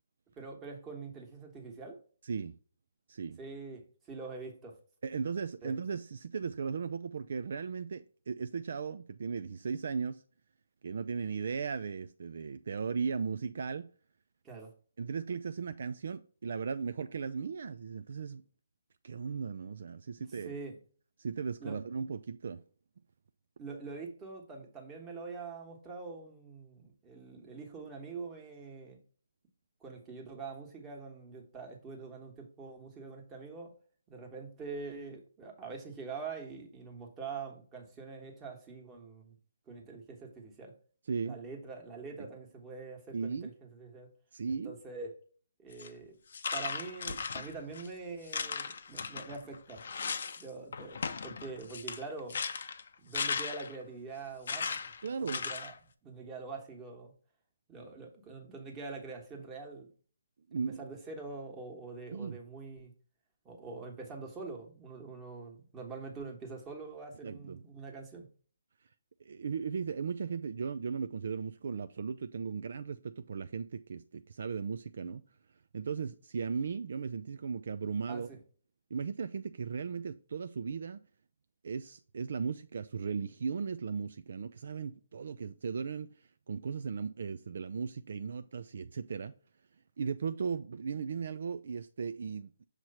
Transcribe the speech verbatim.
Pero, pero es con inteligencia artificial. Sí, sí. Sí, sí los he visto. E- Entonces, Sí. entonces sí te descorazona un poco porque realmente e- este chavo que tiene dieciséis años, que no tiene ni idea de, este, de teoría musical, Claro. en tres clics hace una canción y la verdad mejor que las mías. Dice, entonces, ¿qué onda, no? O sea, sí, sí te, Sí. sí te descorazona Lo, un poquito. lo, lo he visto, tam- también me lo había mostrado un- el, el hijo de un amigo me, con el que yo tocaba música, con, yo esta- estuve tocando un tiempo música con este amigo. De repente, a a veces llegaba y, y nos mostraba canciones hechas así con, con inteligencia artificial. La Sí, letra, la letra sí, también se puede hacer con sí, inteligencia artificial. sí. Entonces, eh, para mí, a mí también me, me, me- me afecta. Yo, te- porque, porque, claro, ¿dónde queda la creatividad humana? ¿Dónde Claro, queda, dónde queda lo básico? Lo- lo- ¿dónde queda la creación real? mm, Empezar de cero o, o de, o de sí, muy... O, o empezando solo. Uno, uno- normalmente uno empieza solo a hacer un- exacto. una canción. Eh, fí- Fíjate, hay mucha gente, yo, yo no me considero músico en lo absoluto y tengo un gran respeto por la gente que, este, que sabe de música, ¿no? Entonces, si a mí yo me sentí como que Ah, abrumado, sí. imagínate la gente que realmente toda su vida es, es la música, su religión es la música, ¿no? Que saben todo, que se duermen con cosas en la- este, de la música y notas y etcétera. Y de pronto viene, viene algo y, este, y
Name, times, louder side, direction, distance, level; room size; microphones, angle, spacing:
voice 1, 0.4-2.0 3.4-4.8 5.6-5.7 14.4-14.7 20.4-20.8 21.6-21.8 23.6-29.0 29.8-33.7 34.1-39.4 39.7-40.8 41.2-44.1 44.5-45.1 45.6-46.2 46.5-49.9 50.4-52.4 53.0-54.9 55.2-55.7 56.0-57.1 57.7-59.9 60.5-62.9 63.4-68.3 78.1-78.4, right 4 dB, 15° right, 1.4 m, -44 dB
voice 2, 2.2-2.5 3.1-3.4 5.0-10.2 10.8-13.9 15.0-18.4 19.0-20.5 21.2-22.6 41.1-41.4 42.2-42.3 43.1-43.5 44.3-44.8 55.0-55.4 60.5-60.8 62.1-62.4 67.2-67.6 69.2-75.2 75.7-78.3 78.9-81.0 81.6-86.1 86.5-89.3 90.0-92.6, right 5 dB, 60° right, 0.3 m, -37 dB
sound 1, 45.7-45.9 46.3-47.9 48.3-50.4 50.7-53.8 54.5-55.8, left 5 dB, 60° left, 0.5 m, -37 dB
6.5 x 3.0 x 5.5 m
hypercardioid pair, 150°, 0 cm